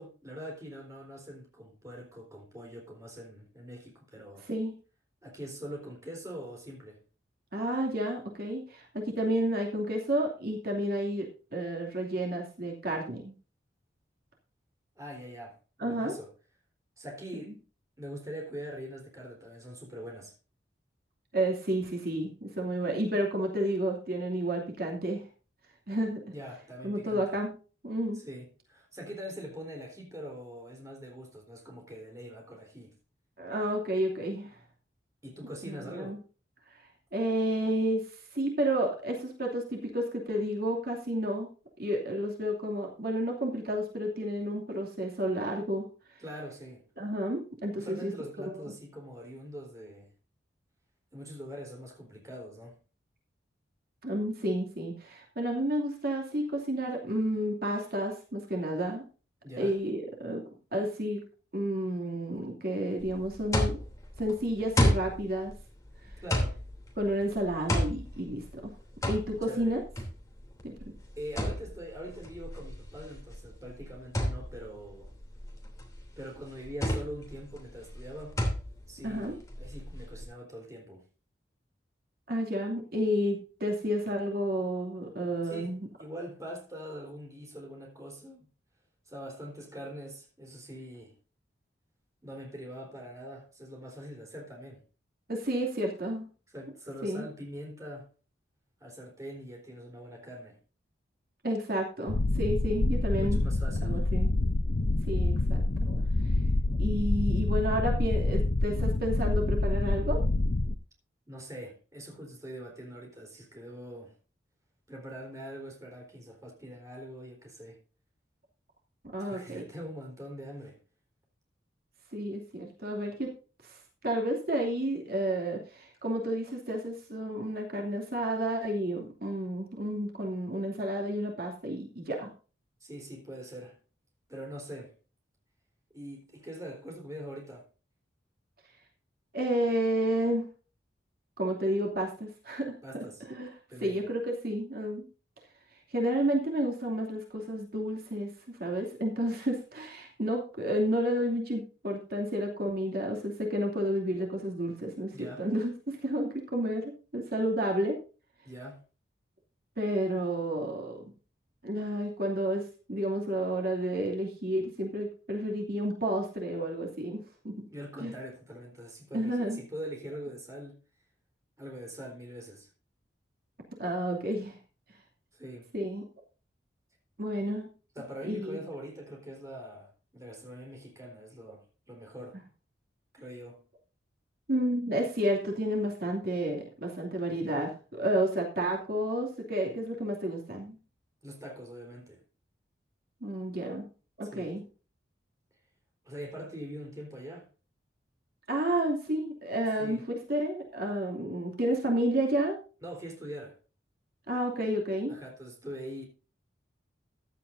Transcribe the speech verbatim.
La verdad aquí no, no, no hacen con puerco, con pollo como hacen en México, pero Sí. aquí es solo con queso o simple. Ah, ya, ok. Aquí también hay con queso y también hay eh, rellenas de carne. Ah, ya, ya. Bueno, Ajá. eso. O sea, aquí me gustaría cuidar rellenas de carne también, son súper buenas. Eh, sí, sí, sí, son muy buenas. Y pero como te digo, tienen igual picante. Ya, también Como todo picante. acá. Mm. Sí. O sea, aquí también se le pone el ají, pero es más de gustos, no es como que de ley va con ají. Ah, ok, ok. ¿Y tú cocinas Ya. algo? Eh, sí, pero esos platos típicos que te digo, casi no. Yo los veo como, bueno, no complicados, pero tienen un proceso largo. Claro, sí. Ajá. Entonces yo Usualmente los estoy platos como, así como oriundos de, de muchos lugares son más complicados, ¿no? mm, sí, sí. Bueno, a mí me gusta así cocinar mm, pastas, más que nada. ¿Ya? Y eh, así mm, que, digamos, son sencillas y rápidas, Claro, con una ensalada y, y listo. ¿Y tú chévere. cocinas? Sí. Eh, ahorita estoy, ahorita vivo con mis papás, entonces prácticamente no, pero, pero cuando vivía solo un tiempo mientras estudiaba, Ajá. sí, ahí sí me cocinaba todo el tiempo. Ah, ya. ¿Y te hacías algo? Sí, eh, igual pasta, algún guiso, alguna cosa. O sea, bastantes carnes, eso sí, no me privaba para nada. Eso es lo más fácil de hacer también. sí, es cierto. O sea, solo sal, Sí, pimienta al sartén y ya tienes una buena carne. exacto. Sí, sí, yo Mucho más también fácil, hago ¿no? así. Sí, exacto. Y, y bueno, ahora pi- eh, te estás pensando preparar algo. No sé, eso justo estoy debatiendo ahorita, si es que debo prepararme algo, esperar a que mis papás pidan algo, yo qué sé. Ah, ok. Porque tengo un montón de hambre. Sí, es cierto. A ver, que tal vez de ahí, eh, como tú dices, te haces uh, una carne asada y un- un- con una ensalada y una pasta y, y ya. Sí, sí, puede ser, pero no sé. ¿Y, y qué es la, cuál es tu comida favorita? Eh, como te digo, pastas. Pastas, de Sí, yo ley. creo que sí. mm. Generalmente me gustan más las cosas dulces, ¿sabes? Entonces, no, eh, no le doy mucha importancia a la comida. O sea, sé que no puedo vivir de cosas dulces, ¿no es cierto? ¿Ya? Entonces, tengo que comer saludable, ¿Ya? pero ay, cuando es, digamos, la hora de elegir, siempre preferiría un postre o algo así. Yo al contrario, totalmente. O sea, si puedo elegir, si puedo elegir algo de sal, algo de sal, mil veces. Ah, ok. Sí. Sí, bueno. O sea, para mí mi comida Y favorita creo que es la, la gastronomía mexicana, es lo, lo mejor, creo yo. Mm, es cierto, tienen bastante, bastante variedad. Eh, o sea, tacos, ¿qué, qué es lo que más te gusta? Los tacos, obviamente. Mm, ya, ok. Sí. O sea, y aparte viví un tiempo allá. Ah, sí, em, Sí. fuiste, am, ¿tienes familia ya? No, fui a estudiar. Ah, ok, ok. Ajá, entonces estuve ahí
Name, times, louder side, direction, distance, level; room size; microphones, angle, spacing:
voice 1, 0.0-4.5 5.2-7.0 15.0-16.3 17.0-17.6 18.0-20.3 26.3-27.4 28.1-32.9 35.2-36.2 46.2-46.9 47.8-50.1 51.1-52.8 59.4-59.8 66.2-66.6 69.4-69.8 71.2-75.1 76.2-78.4 78.9-81.1 85.4-88.5 89.1-91.1 92.2-94.8 96.5-98.1 98.8-100.6 103.1-104.1 111.3-114.2 114.9-117.8 119.2-120.8 132.8-133.8 134.3-134.9 135.9-137.7 142.8-143.2 143.7-144.0 155.1-155.5 158.4-158.8 167.7-170.8 171.6-172.7 175.3-175.7 178.0-182.4 183.1-183.6 191.2-192.2 194.2-194.6 196.0-197.5 199.8-200.0 202.8-203.6 205.1-206.1, equal, 15° right, 4.1 m, -43 dB
voice 2, 7.5-13.3 15.8-16.2 21.3-25.2 25.9-26.2 26.8-27.5 27.8-28.2 33.4-34.6 35.6-36.2 37.1-41.5 41.8-45.9 47.0-48.1 54.0-59.1 59.6-60.4 60.7-61.2 61.5-63.8 64.2-65.5 67.0-68.7 69.1-69.8 70.6-70.7 79.0-79.4 82.3-85.8 95.3-96.3 97.0-97.3 101.4-103.4 103.8-104.3 105.1-106.0 106.8-110.3 119.1-119.7 122.1-123.3 123.6-123.8 124.0-132.3 139.3-140.5 141.4-143.5 143.8-145.0 145.9-148.3 148.6-158.0 159.8-161.0 161.6-167.5 168.0-168.1 169.1-169.6 173.8-174.6 175.7-176.0 177.2-177.7 178.2-178.6 184.5-190.8 193.2-193.9 194.2-194.6 198.5-202.6 204.3-205.2, right 1 dB, 55° right, 2.6 m, -31 dB
sound 1, 63.0-80.2, equal, 20° left, 3.1 m, -33 dB
sound 2, 102.1-110.7, left 2 dB, 50° left, 0.7 m, -27 dB
15.0 x 11.5 x 2.7 m
head